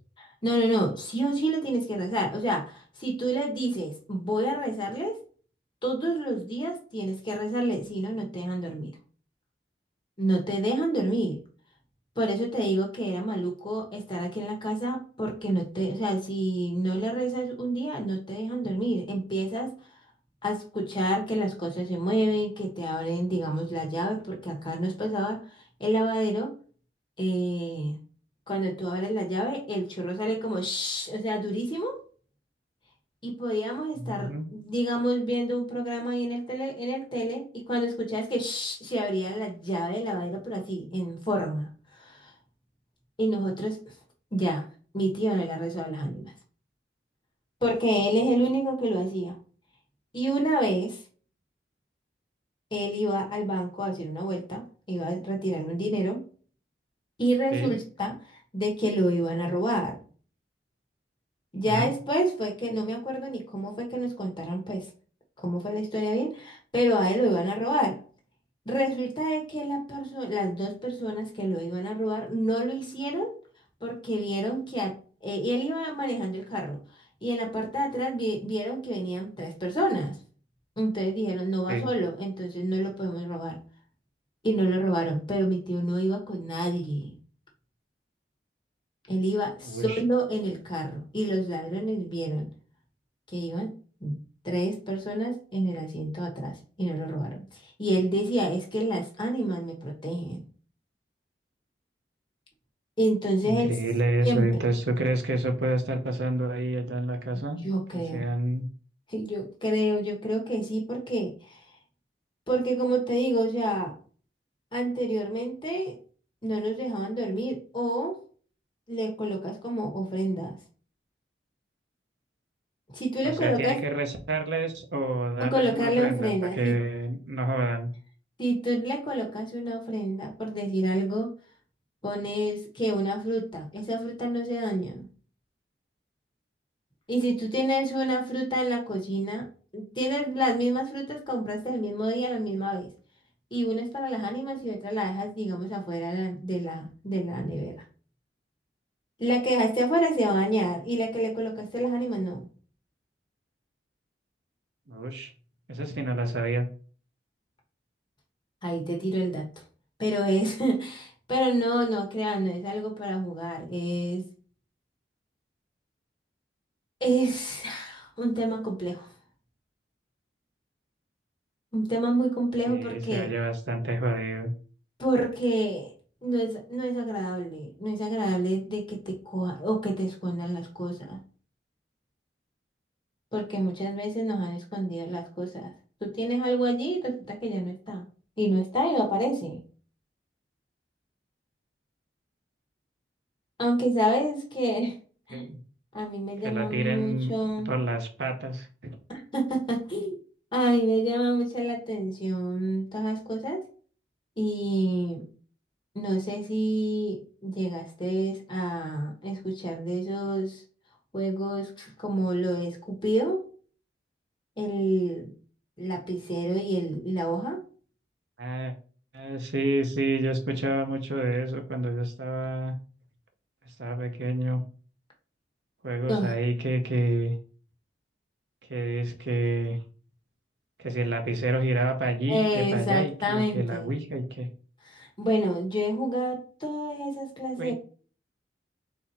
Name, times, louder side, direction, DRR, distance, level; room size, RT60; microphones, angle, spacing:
voice 1, 0.4-5.2 5.8-8.9 10.2-11.4 12.2-19.7 20.4-26.5 27.2-28.0 28.5-32.0 33.2-42.3 43.2-43.8 44.3-44.7 44.9-46.3 47.6-49.4 50.1-51.0 52.7-56.2 57.2-60.0 61.5-64.9 65.4-68.0 68.6-73.4 73.8-76.8 77.2-80.2 80.8-83.6 84.4-87.2 89.1-92.5 93.3-93.7 94.0-94.2 94.4-100.4 103.0-103.7 104.2-104.5 107.6-108.3 109.1-111.6 112.5-114.0 114.7-116.0 116.4-118.2 118.9-120.6 122.9-123.8 125.4-126.8 128.4-131.3 132.0-135.1 137.1-139.5 139.7-142.9 143.5-147.8 149.2-152.5 158.6-159.5 160.0-164.3 167.0-169.1 171.7-173.3 175.0-175.9 176.2-181.2 183.3-185.7 186.0-188.0 188.4-189.6 193.6-194.9 195.3-195.5 195.9-197.7 199.1-200.2 200.5-203.7 204.4-205.3 205.9-210.6 211.1-213.4 214.6-215.3 215.8-217.6 226.0-226.3 232.3-233.9 234.8-237.7, right 1 dB, 25° left, 1 dB, 1.2 m, -28 dB
voice 2, 34.0-34.5 57.5-57.7 61.6-61.9 81.7-81.9 89.6-90.0 103.4-107.6 107.9-108.7 123.2-127.9 154.9-155.3 155.7-156.7 172.7-174.5 195.3-195.6 196.4-197.3 197.7-199.0 218.4-218.7 219.1-222.7 223.8-224.6 225.8-227.3 228.7-229.8 230.8-234.5 237.6-237.7, right 1 dB, 80° right, 6 dB, 0.8 m, -29 dB
4.1 x 2.8 x 4.1 m, 0.39 s
head